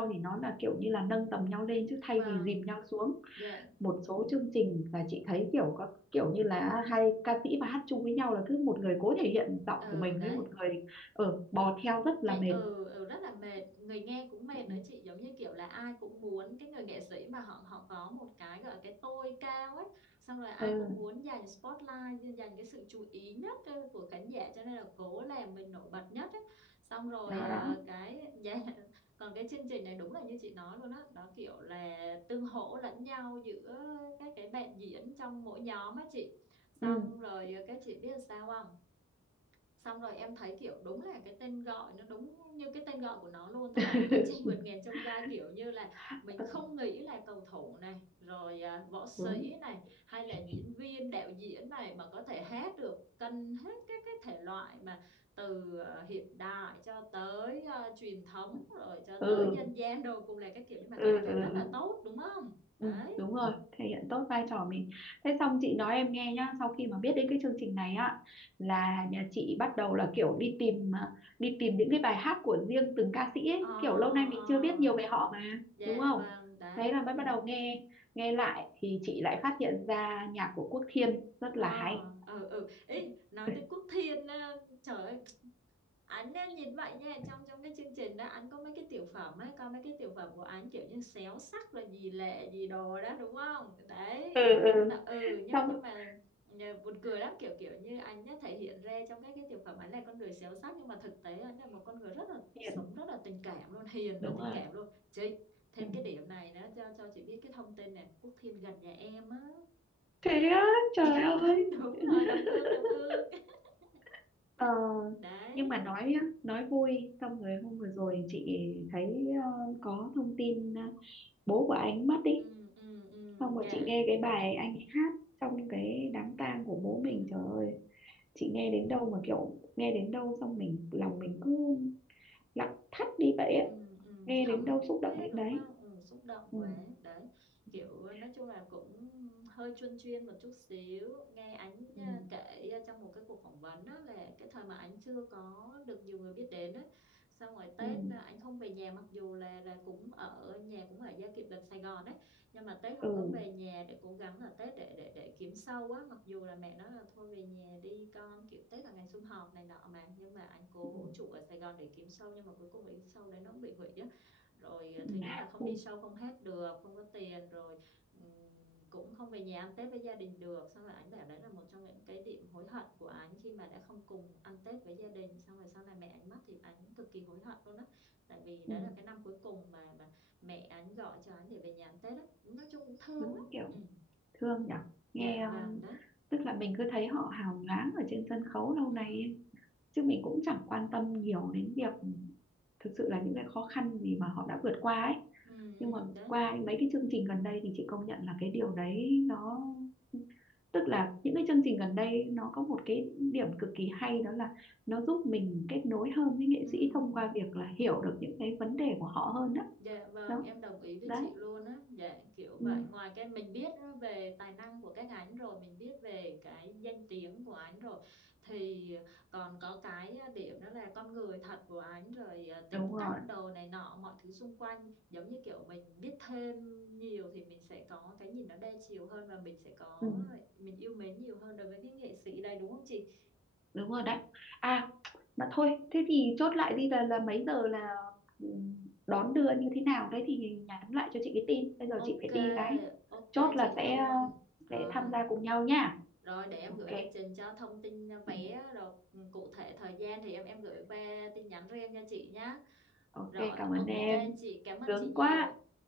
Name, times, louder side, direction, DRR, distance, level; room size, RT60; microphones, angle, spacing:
voice 1, 0.0-12.6 14.7-14.8 20.6-21.0 27.3-27.7 36.8-37.1 43.8-44.5 44.9-45.3 46.0-46.5 49.2-49.5 59.2-59.6 61.0-61.6 62.8-71.1 71.4-76.2 76.8-77.9 78.2-82.0 83.5-83.6 94.3-95.7 102.6-102.9 104.2-104.6 105.9-106.0 110.2-111.7 112.0-113.2 114.6-115.2 115.5-122.4 123.4-125.1 125.4-127.8 128.0-131.9 132.2-133.7 134.3-135.6 136.5-136.8 142.0-142.3 147.8-148.1 153.0-153.3 160.9-161.0 165.0-165.8 178.7-178.9 183.2-183.7 184.4-184.8 185.1-185.9 186.3-189.4 190.0-192.3 192.8-195.2 195.8-200.2 200.7-209.7 210.3-210.4 211.1-211.3 212.6-212.9 222.7-223.2 230.0-230.4 233.7-234.9 235.4-238.1 238.4-242.8 243.3-244.3 244.7-246.0 246.9-247.1 248.3-248.4 253.1-254.3 254.9-255.5, left 1 dB, ahead, 1 dB, 0.4 m, -33 dB
voice 2, 2.1-2.7 3.4-3.8 4.0-4.3 9.8-10.5 12.3-28.9 29.2-38.8 39.8-52.9 53.2-63.2 73.6-75.0 75.8-77.5 81.6-85.3 86.1-94.4 94.9-96.2 96.5-104.9 105.1-105.4 105.7-109.7 111.0-113.3 113.8-114.0 115.2-115.7 122.4-123.9 127.1-127.5 133.6-184.0 185.2-186.0 188.9-189.3 195.4-196.4 206.6-207.3 209.8-233.2 242.0-244.4 244.7-245.2 246.2-252.9 253.3-255.5, right 3 dB, 55° right, 3 dB, 0.9 m, -45 dB
3.5 x 2.9 x 4.4 m, 0.42 s
head